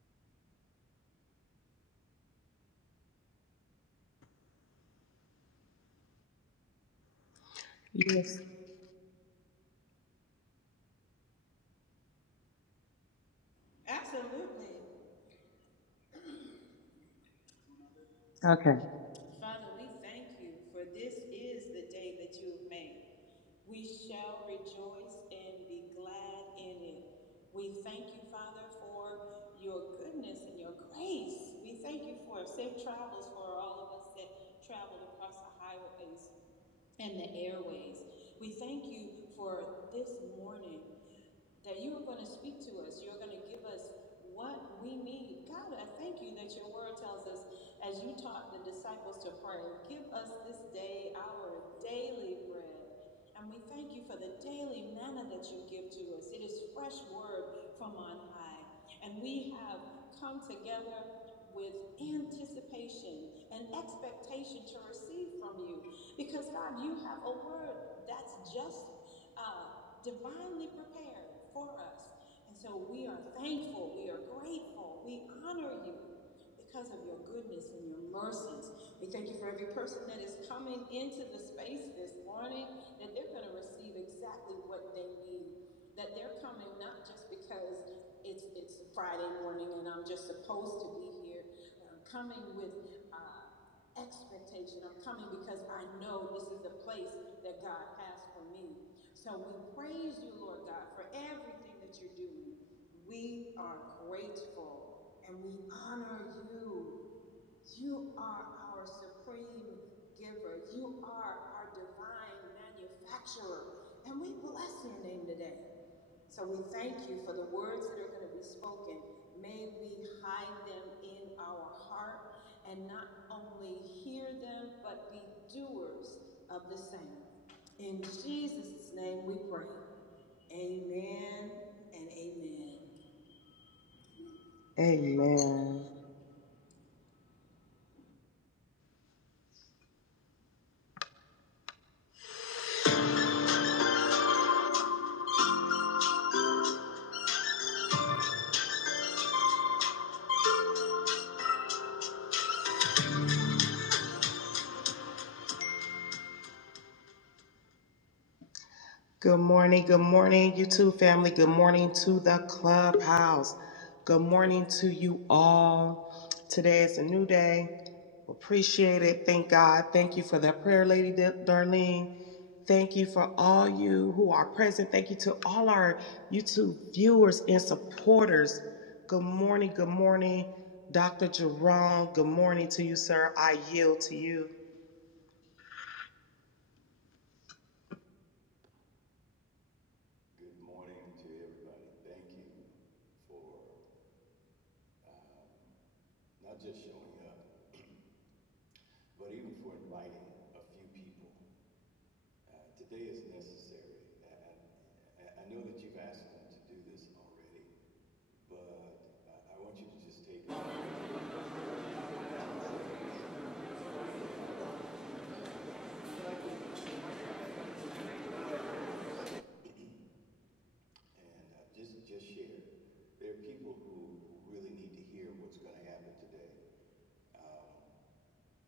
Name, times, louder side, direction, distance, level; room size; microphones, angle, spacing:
voice 1, 7.9-8.4 18.4-18.8 134.8-135.9 142.2-156.7 158.8-159.0 159.2-167.7 168.3-172.1 172.7-178.6 179.1-180.5 180.9-184.5 185.7-186.1, left 5 dB, 85° left, 0.6 m, -27 dB
voice 2, 13.6-14.9 16.1-16.7 18.0-18.1 19.3-23.0 23.6-27.0 27.5-36.5 37.0-41.3 41.6-43.9 44.2-52.9 53.3-76.1 76.6-85.5 86.0-88.0 88.2-93.5 93.9-97.1 97.4-102.5 102.9-104.8 105.2-107.0 107.6-109.8 110.1-119.0 119.3-126.2 126.5-138.1, left 1 dB, 40° left, 3.5 m, -46 dB
voice 3, 190.3-192.8 193.3-193.8 195.0-195.7 196.4-197.4 197.7-197.9 198.7-201.4 202.5-207.7 208.3-209.0 209.2-211.1 212.4-213.3 214.0-215.5 215.9-217.9 218.6-219.3 219.6-220.0 221.1-222.9 223.2-226.6 227.3-227.8, right 1 dB, 45° right, 4.5 m, -54 dB
sound 1, 210.5-219.4, equal, 5° right, 0.8 m, -43 dB
25.5 x 24.5 x 7.9 m
head